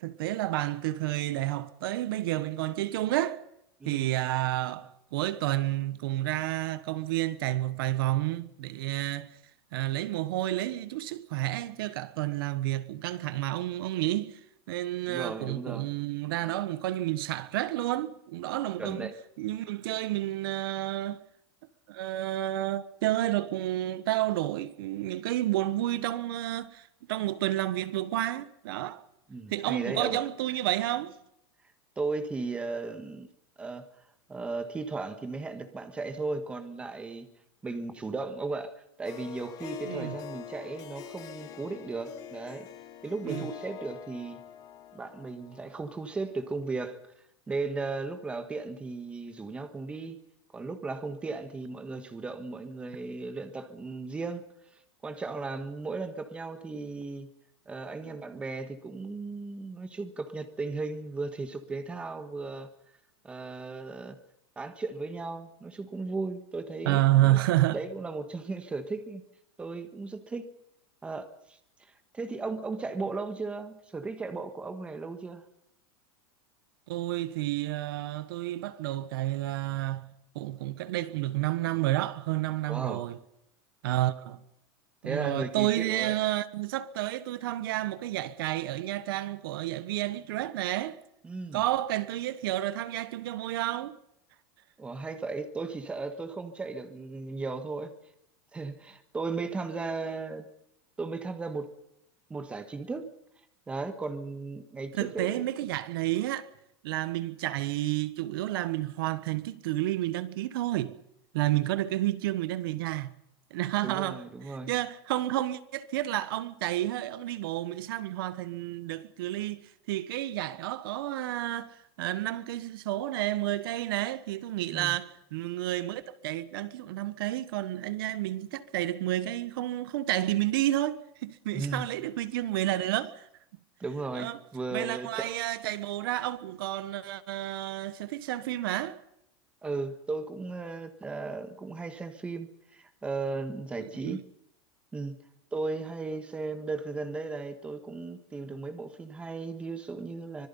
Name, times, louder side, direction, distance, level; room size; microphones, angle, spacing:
voice 1, 0.0-3.4 3.8-9.3 9.7-14.4 14.7-19.1 19.4-21.2 21.9-29.0 29.5-31.1 39.8-40.1 43.2-43.5 66.8-67.8 76.9-80.1 80.3-83.2 83.8-84.4 85.0-91.0 91.5-94.0 105.0-106.5 106.8-111.0 111.3-113.1 113.5-133.3 134.1-134.4 134.7-139.0 143.8-144.2, right 15 dB, 60° right, 1.3 m, -30 dB
voice 2, 15.1-15.9 18.8-19.1 29.3-30.2 32.0-33.3 33.6-33.8 34.3-37.3 37.6-42.7 43.0-44.4 44.9-47.0 47.5-50.2 50.5-54.4 55.0-57.3 57.7-62.7 63.2-64.2 64.6-67.4 67.7-69.2 69.6-70.5 71.0-71.6 72.1-75.4 82.7-83.0 85.0-86.2 91.2-91.6 94.8-97.9 98.5-100.5 101.0-101.7 102.3-103.1 103.7-105.4 113.8-114.7 124.7-125.0 131.5-131.9 133.8-135.3 139.6-144.2 144.9-145.2 145.5-150.5, right 3 dB, 10° right, 1.4 m, -36 dB
Harp, 39.0-46.6, left 10 dB, 25° left, 1.6 m, -45 dB
25.0 x 20.5 x 5.6 m
supercardioid pair, 175°, 13 cm